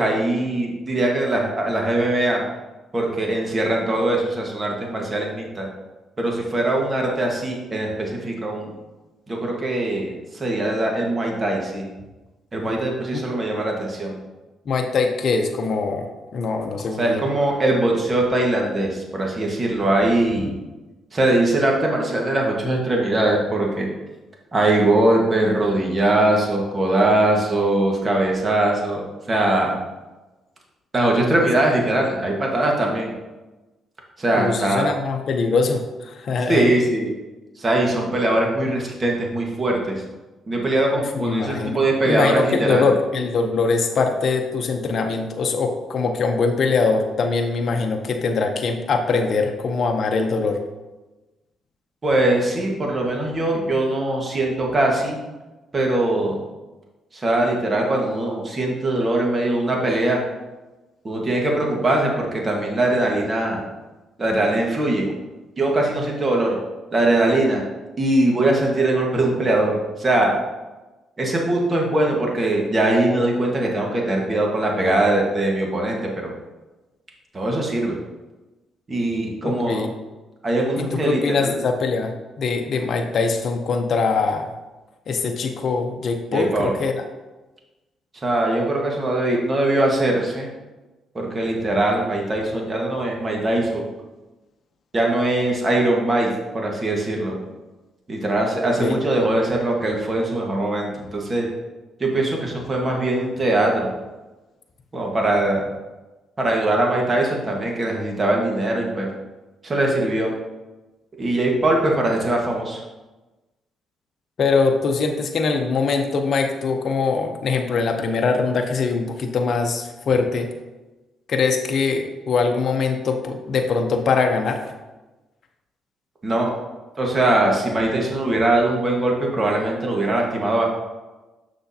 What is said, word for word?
Ahí diría que la- las M M A, porque encierran todo eso, o sea, son artes marciales mixtas. Pero si fuera un arte así en específico, un- yo creo que sería la- el Muay Thai, sí. El Muay Thai por sí solo me llama la atención. Muay Thai, que es como, no, no sé O muy sea, es bien. como el boxeo tailandés, por así decirlo. Hay, se le dice el arte marcial de las ocho extremidades, porque hay golpes, rodillazos, codazos, cabezazos. O sea, las ocho extremidades, literal. Hay patadas también. O sea, Uh, eso suena está. más peligroso. Sí, sí. O sea, y son peleadores muy resistentes, muy fuertes. Yo he peleado con, Uf, me con ese tipo de imagino. Me imagino peleadores, que el literal. dolor, el dolor es parte de tus entrenamientos o como que un buen peleador también me imagino que tendrá que aprender cómo amar el dolor. Pues sí, por lo menos yo, yo no siento casi, pero, o sea, literal, cuando uno siente dolor en medio de una pelea, uno tiene que preocuparse porque también la adrenalina, la adrenalina influye. Yo casi no siento dolor, la adrenalina, y voy a sentir el golpe de un peleador. O sea, ese punto es bueno porque ya ahí me doy cuenta que tengo que tener cuidado con la pegada de, de mi oponente, pero todo eso sirve. Y Ok. como hay ¿Y algunos tú que qué opinas de literal, esa pelea de, de Mike Tyson contra este chico Jake Jay Paul, creo que Paul. era? O sea, yo creo que eso no debi- no debió hacerse, porque literal, Mike Tyson ya no es Mike Tyson, ya no es Iron Mike, por así decirlo. Literal, hace, hace mucho Ok. dejó de ser lo que él fue en su mejor momento. Entonces, yo pienso que eso fue más bien un teatro, como para, para ayudar a Mike Tyson también, que necesitaba el dinero y pues, eso le sirvió. Y Jake Paul, pues, para hacerse más famoso. Pero tú sientes que en algún momento Mike tuvo como, por ejemplo, en la primera ronda que se vio un poquito más fuerte, ¿crees que hubo algún momento po- de pronto para ganar? No, o sea, si Mike Tyson hubiera dado un buen golpe, probablemente lo hubiera lastimado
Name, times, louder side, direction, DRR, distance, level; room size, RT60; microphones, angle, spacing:
voice 1, 0.0-2.4 2.9-5.7 6.2-8.7 9.3-11.9 12.5-14.2 17.0-20.5 21.1-23.9 24.5-29.8 30.9-33.1 34.2-34.9 36.5-37.1 37.6-40.0 40.5-42.9 52.0-55.2 55.7-56.4 57.1-60.2 61.0-63.6 64.2-65.1 65.6-66.6 66.9-67.6 68.0-70.3 71.2-76.3 77.3-78.0 78.9-79.8 80.4-81.5 86.3-86.7 88.2-90.5 91.1-93.8 94.9-97.4 98.1-101.5 102.0-103.9 104.9-105.7 106.4-109.1 109.6-110.3 111.2-112.8 126.2-126.5 127.0-130.7, right 1 dB, 30° right, -1 dB, 1.5 m, -21 dB
voice 2, 14.7-17.2 31.3-31.5 34.3-36.8 41.2-41.8 42.1-50.6 79.4-79.9 80.8-82.1 82.4-84.5 85.1-86.9 98.8-99.0 114.4-120.5 121.3-124.7, left 4 dB, 55° left, 4 dB, 0.7 m, -22 dB
6.8 x 6.3 x 2.8 m, 1.1 s
cardioid pair, 90°, 0 cm